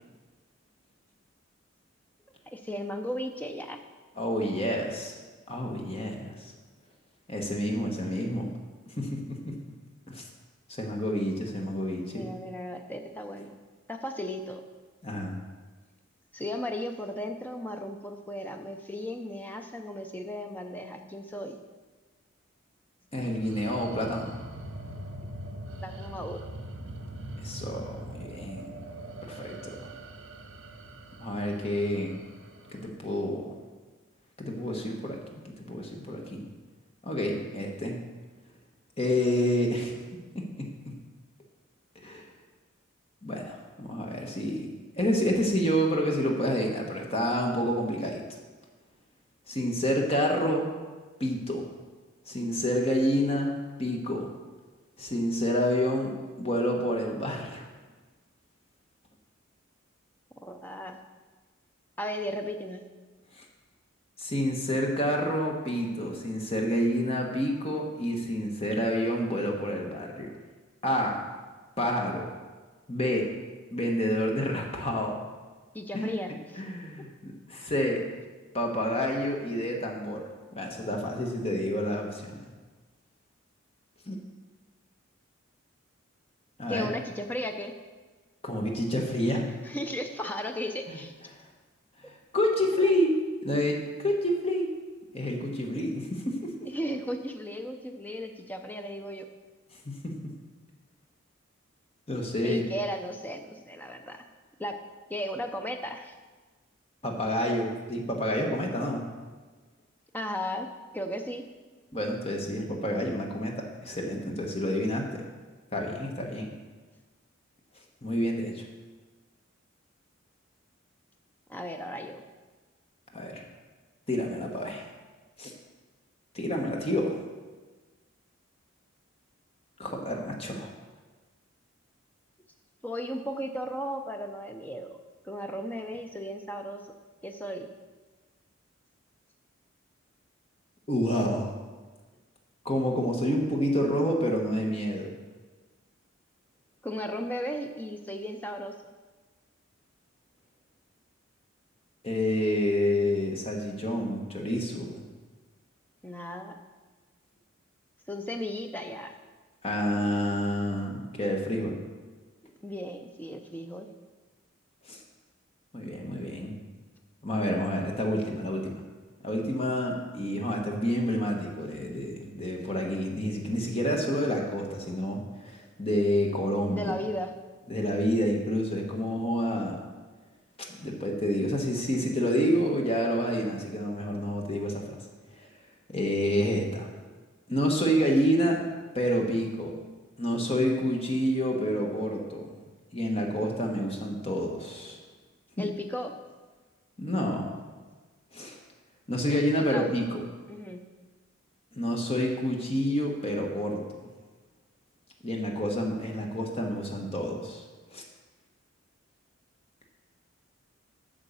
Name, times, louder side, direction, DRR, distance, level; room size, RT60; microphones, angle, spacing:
voice 1, 2.5-3.8 12.1-13.6 13.9-14.6 16.3-21.6 25.8-26.4 60.4-61.0 62.0-62.8 75.7-76.6 86.7-87.7 89.6-91.1 92.7-92.9 96.6-99.3 102.4-104.2 104.6-104.8 105.1-106.1 110.1-110.7 110.9-111.4 121.5-122.2 132.8-135.0 135.2-136.9 137.2-137.7 146.8-148.8 156.0-156.6 158.1-159.2 162.4-163.9 176.7-177.3 195.6-196.1 199.6-199.9 200.5-200.8, equal, 10° left, 5 dB, 0.6 m, -35 dB
voice 2, 4.2-5.2 5.5-6.5 7.3-8.5 9.0-9.6 10.1-10.2 10.7-12.3 15.0-15.4 23.1-24.4 27.4-28.7 29.2-29.9 31.2-32.2 32.7-33.5 34.4-36.5 37.0-38.0 39.0-39.9 40.3-40.7 42.0-42.2 43.2-48.2 49.5-50.7 51.2-51.7 52.2-54.3 55.0-57.6 63.3-63.4 64.2-70.3 70.8-71.2 71.8-72.3 72.9-73.3 73.7-75.2 75.9-76.1 76.5-78.0 78.5-80.2 80.5-82.4 84.1-84.2 86.6-86.9 88.4-89.4 90.9-91.0 92.0-94.7 95.1-96.5 99.8-100.3 102.1-102.6 107.0-109.0 111.9-115.2 115.7-116.5 118.0-118.6 123.1-123.4 124.1-124.8 125.4-125.5 126.3-127.2 129.8-130.7 140.9-141.5 142.6-145.1 152.0-155.0 159.6-161.8 164.8-165.0 165.7-166.5 167.2-168.8 169.2-176.9 177.7-179.8 180.7-185.0 185.4-185.5 185.9-186.9 187.5-188.6 188.9-189.8 190.2-192.6 192.9-195.0 197.0-197.5 198.3-198.6 199.1-200.2 201.7-204.0 205.2-207.6 207.9-208.0, equal, 30° left, 1 dB, 1.3 m, -29 dB
sound 1, 23.2-32.9, right 1 dB, 75° right, 1.3 m, -42 dB
9.1 x 5.9 x 7.0 m, 1.3 s
head